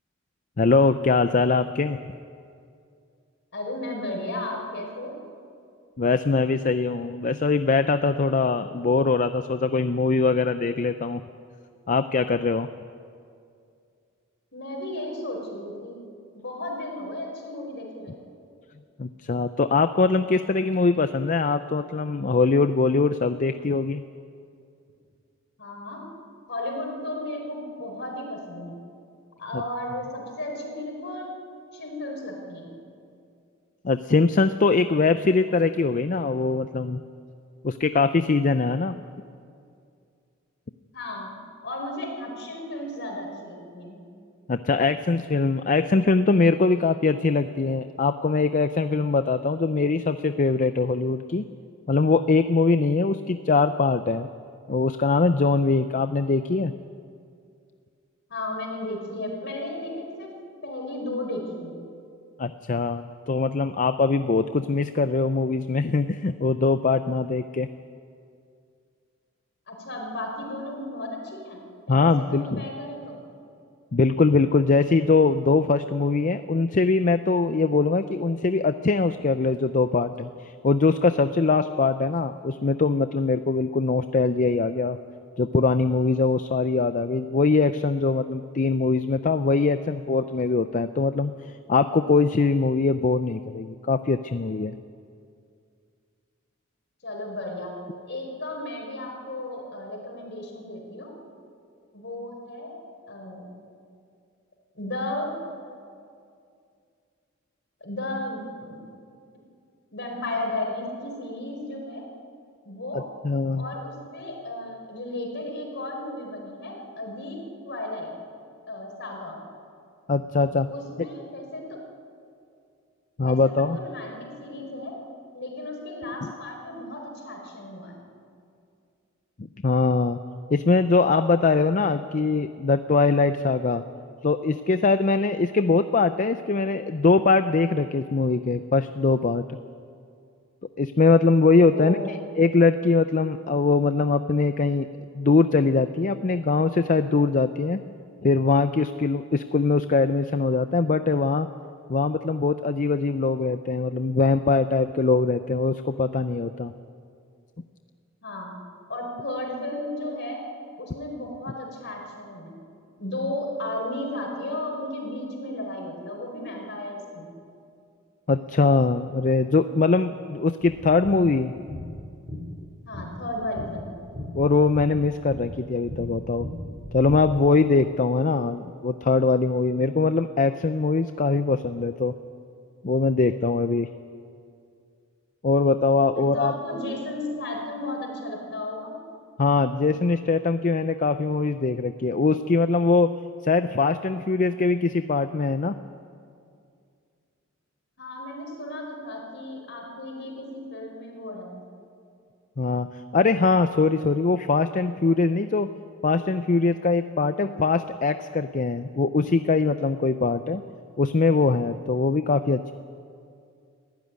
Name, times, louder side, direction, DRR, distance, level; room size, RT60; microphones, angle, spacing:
voice 1, 0.6-2.0 6.0-11.2 11.9-12.7 19.0-24.0 29.5-29.6 33.8-37.0 37.6-38.9 44.5-51.5 51.9-54.3 54.7-56.7 62.4-67.7 71.9-72.6 73.9-85.0 85.4-94.7 112.9-113.6 120.1-120.7 123.2-123.8 126.2-126.3 129.6-130.2 130.5-133.8 134.2-139.6 140.8-142.0 142.4-144.9 145.1-147.8 148.2-151.5 151.9-156.7 168.3-171.5 174.3-176.5 176.9-182.1 182.8-183.9 185.4-186.5 189.4-193.1 193.4-195.8 202.6-202.9 203.1-205.7 206.0-210.6 211.0-212.7, left 4 dB, 40° left, 11 dB, 0.5 m, -22 dB
voice 2, 3.5-5.1 14.5-16.0 16.3-18.2 25.6-26.0 26.5-28.8 29.4-31.3 31.7-32.7 40.9-41.4 41.6-44.0 58.3-60.3 60.6-61.8 69.7-73.2 97.0-97.7 98.1-101.1 101.9-102.8 103.1-103.4 104.7-105.3 107.8-108.8 109.9-112.0 112.6-113.0 113.5-117.4 117.6-118.1 118.7-119.3 120.7-121.8 123.2-124.9 125.3-128.0 141.7-142.2 158.2-158.5 158.9-160.4 160.8-162.6 163.0-167.3 172.8-173.9 186.1-188.9 198.0-201.6, left 1 dB, 60° left, 1 dB, 5.0 m, -34 dB
running hard ground, 170.6-177.1, left 1 dB, 40° right, 7.5 m, -38 dB
21.0 x 15.5 x 9.5 m, 2.4 s
head